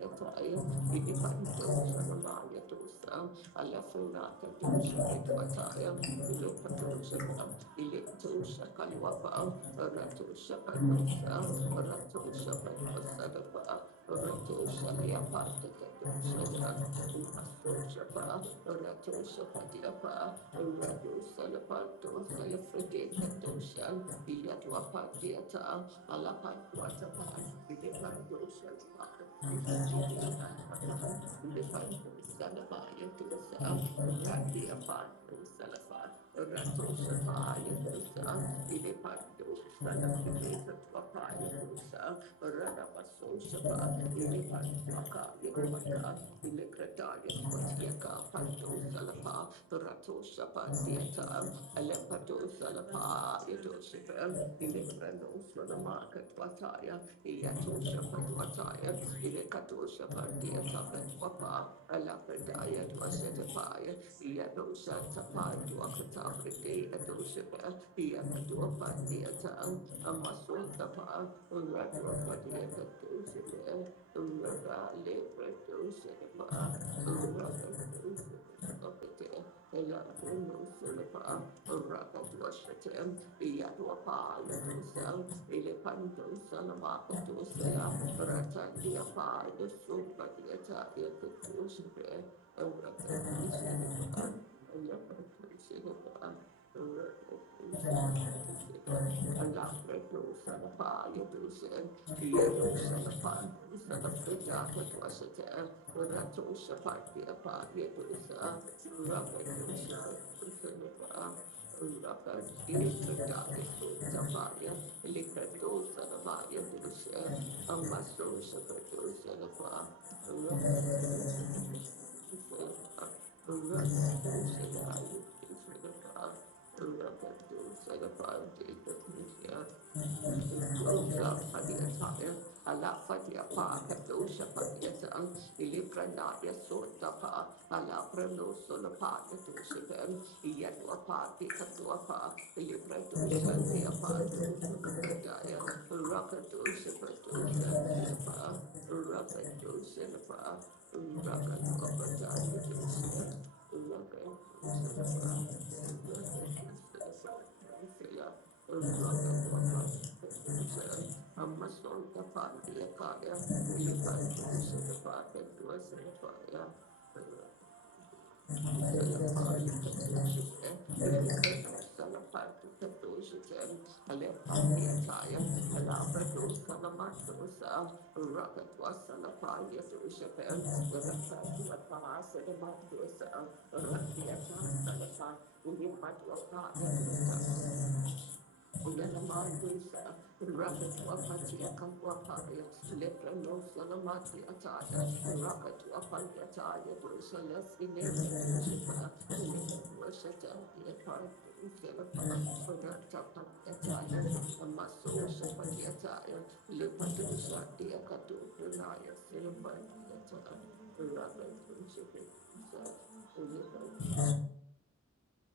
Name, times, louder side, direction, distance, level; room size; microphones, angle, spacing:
voice 1, 0.0-0.6 1.4-2.6 3.1-3.3 3.6-4.3 4.7-4.8 5.6-6.0 6.3-6.5 6.8-6.9 7.4-7.5 7.8-8.4 8.8-9.5 9.8-10.1 10.7-10.8 11.3-11.5 11.8-12.0 12.5-12.7 13.2-13.3 13.7-13.8 14.1-15.5 16.3-16.7 17.1-17.2 17.6-17.8 18.2-18.4 18.7-19.2 19.8-20.3 20.6-23.1 23.4-23.5 23.8-24.0 24.3-25.8 26.1-26.9 28.0-28.1 31.5-31.9 32.4-32.5 33.0-33.1 33.6-33.8 34.2-35.0 35.9-36.1 36.4-36.6 37.3-38.4 38.7-39.2 39.5-39.6 39.8-40.0 40.4-40.6 41.1-41.5 42.0-42.1 42.4-42.9 43.2-43.4 44.1-44.6 44.9-45.2 46.0-46.2 46.5-46.6 47.0-47.1 47.5-47.9 48.3-49.4 49.8-50.2 50.6-51.0 51.3-51.5 51.8-52.0 52.3-53.6 54.2-54.3 54.6-55.1 55.6-56.0 56.4-57.0 57.3-57.8 58.8-58.9 59.2-59.9 60.2-60.3 60.7-60.8 61.4-61.6 61.9-63.1 63.8-63.9 64.2-65.0 65.3-65.9 66.6-67.2 67.6-67.7 68.0-68.2 68.5-69.3 69.6-69.8 70.0-70.7 71.1-71.3 71.5-72.7 73.1-73.2 73.7-73.8 74.2-75.9 76.6-76.7 77.1-77.5 78.0-78.1 79.7-80.5 80.8-81.4 81.7-82.5 82.9-83.1 83.4-84.3 85.0-85.2 85.5-87.0 87.3-87.9 88.3-91.1 91.6-91.7 92.1-92.2 92.6-92.9 94.2-94.3 94.7-95.0 95.8-95.9 96.2-96.3 96.8-97.1 99.4-100.2 100.5-101.9 102.2-103.0 103.2-103.5 103.9-104.0 104.3-104.7 105.5-105.7 106.0-106.2 106.9-107.0 107.5-107.9 108.4-108.6 109.0-109.7 110.0-110.1 111.2-111.3 111.8-112.4 112.7-113.2 113.8-114.8 115.0-115.8 116.3-116.6 117.1-117.3 117.7-118.4 118.9-119.8 120.3-120.6 121.1-121.2 122.6-122.7 123.5-123.9 124.2-124.4 124.7-124.8 126.2-126.3 126.8-127.1 127.5-127.6 127.9-128.0 128.3-128.4 129.5-129.6 130.5-132.3 132.7-133.8 134.1-134.3 134.8-135.3 135.6-137.4 137.7-139.1 140.0-140.2 140.4-140.7 141.1-141.3 141.9-142.2 142.6-144.6 145.0-145.1 145.4-145.6 145.9-146.7 147.0-147.8 148.4-148.6 148.9-150.1 150.4-150.6 150.9-151.6 152.0-152.3 153.1-153.3 153.7-154.0 156.1-156.2 158.1-158.3 158.7-159.6 160.9-161.0 161.4-162.0 162.4-162.5 162.8-163.4 163.7-164.2 165.1-165.4 165.7-165.8 166.5-166.6 169.1-169.2 170.1-170.2 170.6-170.8 171.2-171.5 172.0-172.5 173.0-173.2 173.5-173.7 174.1-175.5 175.7-177.1 177.6-177.9 178.2-178.5 178.8-178.9 179.4-180.1 180.4-180.6 180.9-181.0 181.6-182.2 182.6-183.1 183.3-183.4 183.7-184.0 184.2-184.3 185.2-185.3 185.7-186.9 188.9-189.8 190.4-190.7 191.1-191.4 191.8-192.6 192.9-194.2 194.6-194.8 195.3-195.5 195.9-196.3 196.6-197.6 197.9-198.1 199.4-199.6 200.0-200.1 201.1-201.3 202.7-203.2 203.9-204.3 204.6-205.3 206.0-206.4 206.7-207.1 207.5-208.0 208.6-208.9 209.3-209.8 211.0-211.3 213.4-213.6, right 6 dB, 80° right, 0.3 m, -40 dB
voice 2, 0.7-2.1 4.6-7.4 8.9-9.0 10.0-10.1 10.7-13.3 14.2-15.5 16.0-17.8 18.2-18.5 22.3-22.4 23.1-23.3 23.8-24.2 26.9-27.5 27.9-28.2 29.4-30.5 30.8-32.0 33.6-34.8 36.6-37.8 38.2-38.8 39.8-40.6 41.3-41.6 43.5-45.0 45.6-46.1 47.3-47.9 48.4-49.3 50.7-51.5 52.9-53.1 54.3-54.8 55.7-55.8 57.4-58.5 58.8-59.1 60.1-61.1 61.4-61.5 62.4-63.6 65.3-65.9 66.2-66.4 67.1-67.2 68.2-68.7 69.0-69.3 69.6-70.0 70.6-70.8 72.1-72.6 74.5-74.6 76.5-77.8 78.6-78.7 81.7-81.8 84.5-85.1 87.1-87.2 87.5-88.4 88.8-88.9 93.1-94.3 97.7-99.7 102.1-103.3 104.0-104.9 106.1-106.2 108.4-108.5 109.0-110.2 112.6-114.4 114.7-114.8 116.8-116.9 117.3-117.9 120.0-120.1 120.5-122.6 123.7-125.0 125.7-125.8 129.9-132.1 133.7-133.8 134.6-134.7 143.1-145.2 145.4-145.7 146.0-146.1 146.6-146.8 147.3-148.8 149.4-149.5 151.1-153.3 154.6-156.6 158.8-159.9 160.5-161.1 163.3-165.0 168.5-171.8 174.5-176.5 177.1-177.3 180.6-181.2 181.4-181.7 183.8-185.1 186.7-188.4 188.7-189.7 190.7-190.8 191.2-191.7 192.8-192.9 194.8-195.5 198.0-199.0 199.3-199.8 202.1-202.7 203.8-204.6 205.1-205.9 207.0-207.6 214.0-214.3, left 3 dB, 65° left, 0.6 m, -37 dB
voice 3, 209.3-212.1 212.5-213.4 213.7-214.1, right 1 dB, 15° left, 0.4 m, -57 dB
3.4 x 2.0 x 3.0 m
head